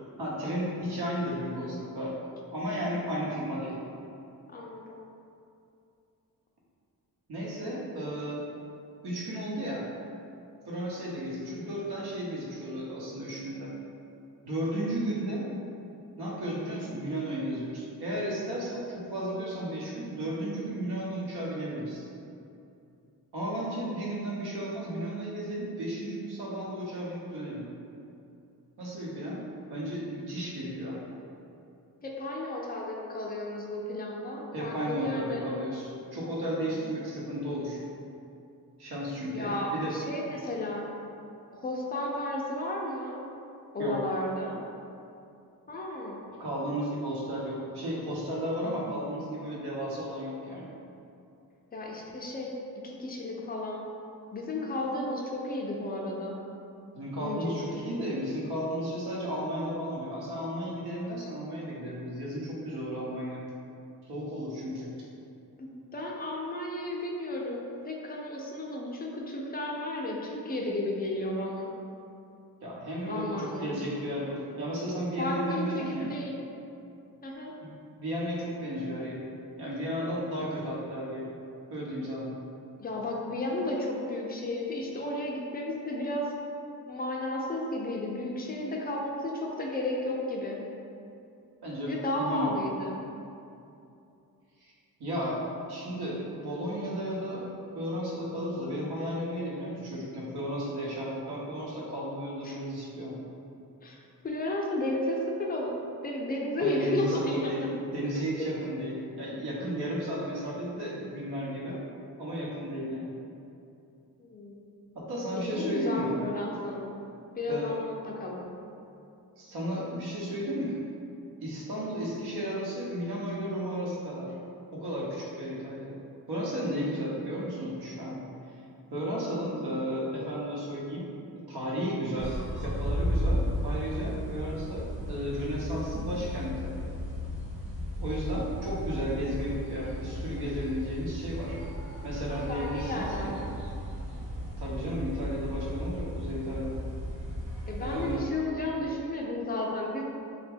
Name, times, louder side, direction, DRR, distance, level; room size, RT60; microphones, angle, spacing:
voice 1, 0.2-2.2 2.5-3.7 7.3-8.4 9.0-9.8 10.7-13.7 14.4-15.5 16.2-22.1 23.3-27.6 28.8-29.4 29.7-31.0 34.5-37.8 38.8-40.0 43.8-44.0 46.4-50.6 56.9-63.4 64.0-64.9 72.6-76.1 77.6-77.7 78.0-79.2 79.6-81.3 81.7-82.3 91.6-92.5 94.6-94.7 95.0-95.4 95.7-103.1 106.6-107.7 107.9-111.8 112.2-113.1 114.9-116.1 117.5-117.7 119.4-120.8 121.4-124.3 124.7-125.9 126.3-128.2 128.5-128.6 128.9-131.1 131.5-136.7 138.0-141.6 142.0-143.4 144.6-146.8 147.8-148.3, equal, 85° right, -5 dB, 0.9 m, -34 dB
voice 2, 4.5-5.0 32.0-35.4 36.8-36.9 39.3-40.9 41.5-43.2 43.7-44.6 45.7-46.2 51.7-52.5 52.8-53.8 54.3-56.4 57.2-57.8 65.6-67.6 67.8-71.7 73.1-73.8 75.2-76.3 77.2-77.5 82.8-86.3 86.9-90.6 91.9-93.0 102.4-102.6 103.8-105.7 106.0-107.7 108.1-108.3 114.2-114.6 115.4-116.9 117.3-118.5 142.5-143.5 147.7-150.0, left 1 dB, 25° left, -2 dB, 0.4 m, -33 dB
sound 1, 132.2-148.2, equal, 20° right, 0.7 m, -35 dB
3.3 x 2.2 x 3.4 m, 2.6 s
wide cardioid pair, 125°, 38 cm